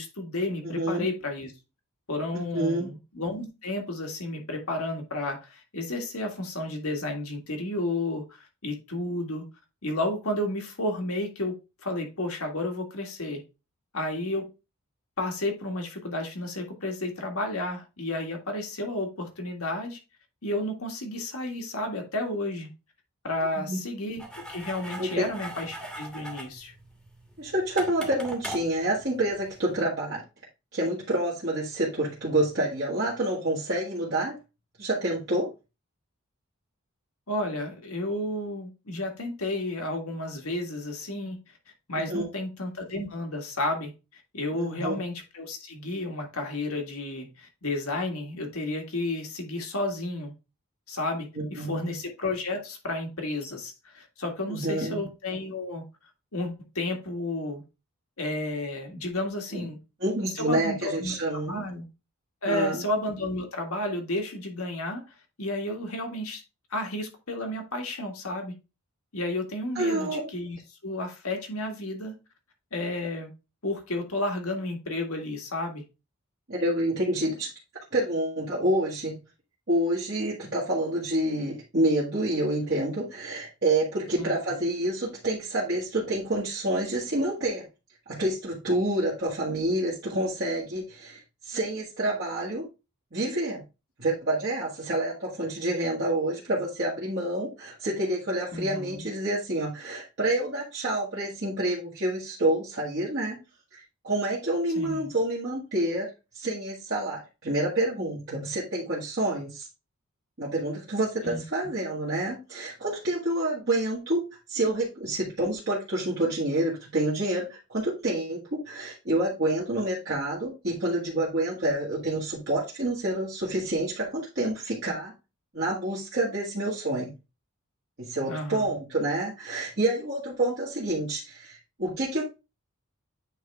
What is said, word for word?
estudei, me Uhum. preparei pra isso. Uhum. Foram longos tempos, assim, me preparando pra exercer a função de design de interior e tudo. E logo quando eu me formei que eu falei: "Poxa, agora eu vou crescer". Aí eu passei por uma dificuldade financeira que eu precisei trabalhar, e aí apareceu a oportunidade e eu não consegui sair, sabe, até hoje, pra Uhum. seguir o que realmente era a Enten minha paixão desde o início. Deixa eu te fazer uma perguntinha, essa empresa que tu trabalha, que é muito próxima desse setor que tu gostaria, lá tu não consegue mudar? Tu já tentou? Olha, eu já tentei algumas vezes, assim, mas não Uhum. tem tanta demanda, sabe. Eu Uhum. realmente, pra eu seguir uma carreira de design, eu teria que seguir sozinho, sabe, e Uhum. fornecer projetos pra empresas. Só que eu não sei se eu Uhum. tenho um tempo, eh, digamos assim, se eu né, que a abandono gente meu chama. trabalho é, Hã. se eu abandono meu trabalho, eu deixo de ganhar, e aí eu realmente arrisco pela minha paixão, sabe. E aí eu tenho medo de Não. que isso afete minha vida, eh, porque eu tô largando um emprego ali, sabe. É, eu entendi. Deixa eu te fazer uma pergunta, hoje hoje tu tá falando de medo e eu entendo, eh, porque pra Uhum. fazer isso tu tem que saber se tu tem condições de se manter. A tua estrutura, a tua família, se tu consegue, sem esse trabalho, viver. A verdade é essa, se ela é a tua fonte de renda hoje, pra você abrir mão, você teria que olhar friamente e Uhum. dizer assim: "Ó, pra eu dar tchau pra esse emprego que eu estou, sair, né, como é que eu me man Sim. vou me manter sem esse salário?". Primeira pergunta, você tem condições? Uma pergunta que tu você tá se Uhum. fazendo, né. "Quanto tempo eu aguento se eu re" se vamos supor que tu juntou dinheiro, que tu tem o dinheiro, "quanto tempo eu aguento no mercado", e quando eu digo aguento, é, eu tenho suporte financeiro suficiente pra quanto tempo ficar na busca desse meu sonho. Esse é outro Aham. ponto, né. E aí o outro ponto é o seguinte, o que que eu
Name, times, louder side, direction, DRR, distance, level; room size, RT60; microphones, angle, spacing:
voice 1, 0.0-1.5 2.1-9.4 9.8-13.4 13.9-14.5 15.2-20.0 20.4-22.7 23.2-26.7 37.3-41.4 41.9-43.9 44.3-50.3 50.9-55.8 56.3-57.6 58.2-59.8 60.3-61.2 61.4-61.9 62.4-65.0 65.4-66.4 66.7-68.6 69.1-70.6 70.8-72.2 72.7-73.3 73.6-75.8 84.2-84.6 98.5-99.1 104.8-105.1 111.2-111.4 128.3-128.8, left 1 dB, 70° left, 3 dB, 1.8 m, -32 dB
voice 2, 0.6-1.1 2.3-2.9 23.7-23.8 25.0-25.2 27.4-30.2 30.7-34.4 34.8-35.5 42.0-42.3 44.5-44.9 51.4-52.0 54.4-55.0 59.5-59.7 60.0-61.7 62.4-62.8 69.8-70.3 76.5-77.5 77.9-79.2 79.7-87.6 88.1-92.7 93.1-93.6 94.0-103.4 103.7-109.7 110.4-125.1 125.5-127.1 128.0-132.2, right 1 dB, 50° right, -6 dB, 1.8 m, -28 dB
metallic scratches an rubs, 24.2-29.8, right 1 dB, 5° left, 1.3 m, -41 dB
9.0 x 3.7 x 3.4 m, 0.28 s
head